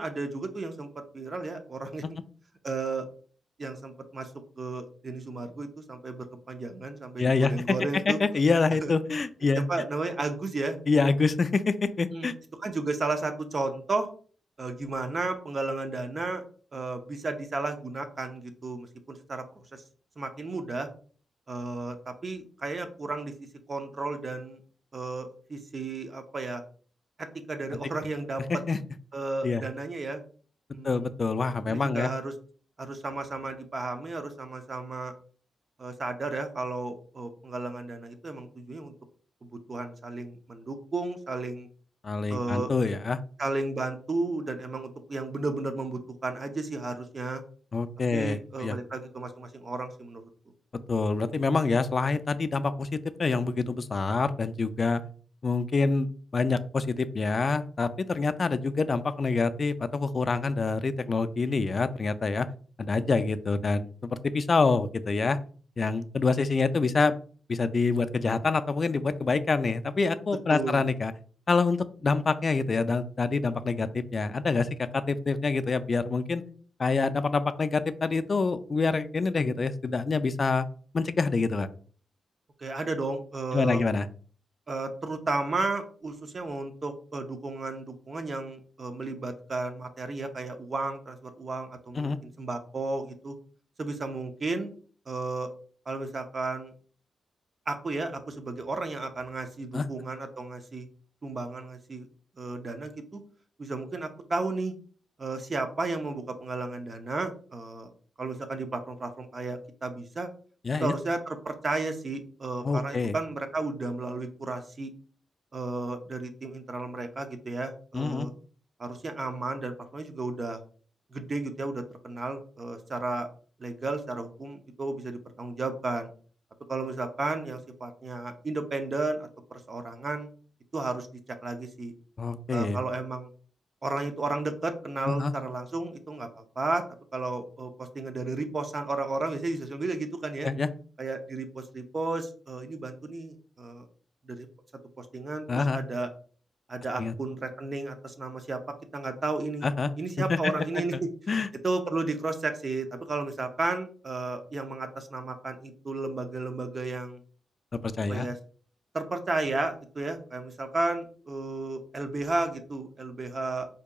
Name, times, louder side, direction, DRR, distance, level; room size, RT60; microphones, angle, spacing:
voice 1, 0.0-2.0 2.6-3.1 3.6-4.3 4.6-8.2 8.8-8.9 9.7-10.8 12.1-12.3 12.6-14.1 14.6-16.4 16.7-19.4 19.7-19.8 20.2-20.9 21.5-23.3 23.7-24.6 24.9-26.6 27.2-28.6 29.1-30.2 30.7-31.1 31.7-32.3 32.8-35.1 35.8-38.9 39.5-41.7 42.3-42.7 43.4-47.4 48.1-50.2 70.5-70.8 82.6-83.8 84.7-92.1 92.4-93.4 93.8-94.7 95.1-95.5 95.9-96.7 97.7-100.9 101.2-102.1 102.4-103.2 103.6-104.7 105.2-107.9 108.2-110.3 110.8-114.9 115.5-118.3 118.8-120.6 121.1-123.3 123.6-126.1 126.7-130.3 130.7-131.1 131.4-131.9 132.5-133.3 133.8-136.8 137.1-140.5 141.0-143.8 144.3-144.5 145.0-145.5 145.7-146.1 146.7-148.6 148.9-149.7 150.0-151.1 151.6-157.2 158.1-158.4 158.9-163.7, right 3 dB, 40° right, 7 dB, 0.6 m, -33 dB
voice 2, 7.2-7.5 7.9-9.6 10.9-12.3 28.7-28.8 29.4-29.6 30.8-32.1 42.0-43.2 47.7-48.8 50.7-55.0 55.4-62.5 62.8-65.4 65.8-67.2 67.5-71.1 71.5-76.4 76.8-80.7 80.9-81.7 83.5-84.1 92.0-92.2 99.7-99.9 110.6-110.9 112.6-113.1 117.9-118.3 132.2-132.8 135.1-135.3 140.4-140.7 145.5-145.8 147.0-147.1 149.6-149.9 150.2-150.5 150.9-151.0 151.3-151.5 157.7-158.3, left 4 dB, 45° left, 11 dB, 0.3 m, -26 dB
4.8 x 2.7 x 2.3 m, 0.43 s
cardioid pair, 85°, 0 cm